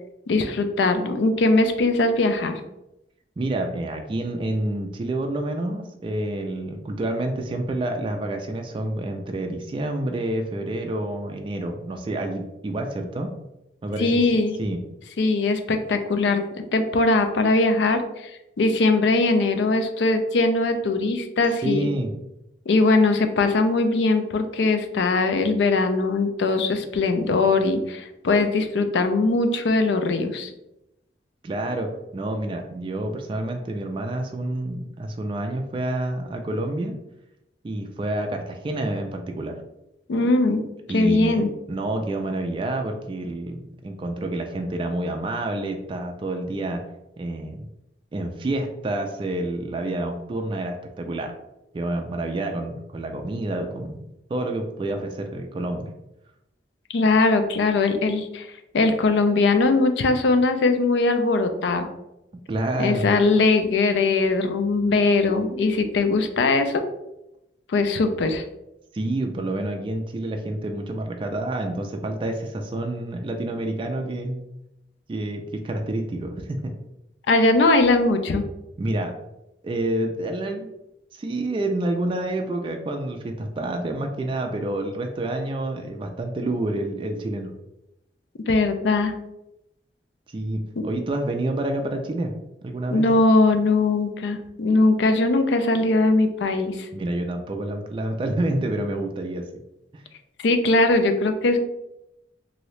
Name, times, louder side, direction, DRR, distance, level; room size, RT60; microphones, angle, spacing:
voice 1, 0.3-2.6 14.0-14.6 15.2-16.4 16.7-18.3 18.6-21.9 22.7-30.5 40.1-40.6 40.9-41.5 56.9-58.5 58.7-61.9 62.8-66.8 67.7-68.4 77.3-78.4 88.5-89.1 90.8-90.9 92.9-96.9 100.4-101.6, left 3 dB, 80° left, 7 dB, 0.4 m, -20 dB
voice 2, 3.4-13.3 13.8-14.2 14.6-14.8 21.6-22.1 31.4-36.9 37.6-39.5 40.9-41.4 41.7-46.8 47.2-47.7 48.1-51.3 51.7-54.0 54.3-55.9 62.5-63.1 68.9-74.4 75.1-76.7 78.8-79.1 79.6-80.7 81.1-87.5 90.3-92.3 92.6-93.1 96.9-99.4 99.9-100.0, right 1 dB, 30° right, 3 dB, 0.3 m, -28 dB
2.9 x 2.6 x 3.1 m, 0.88 s
head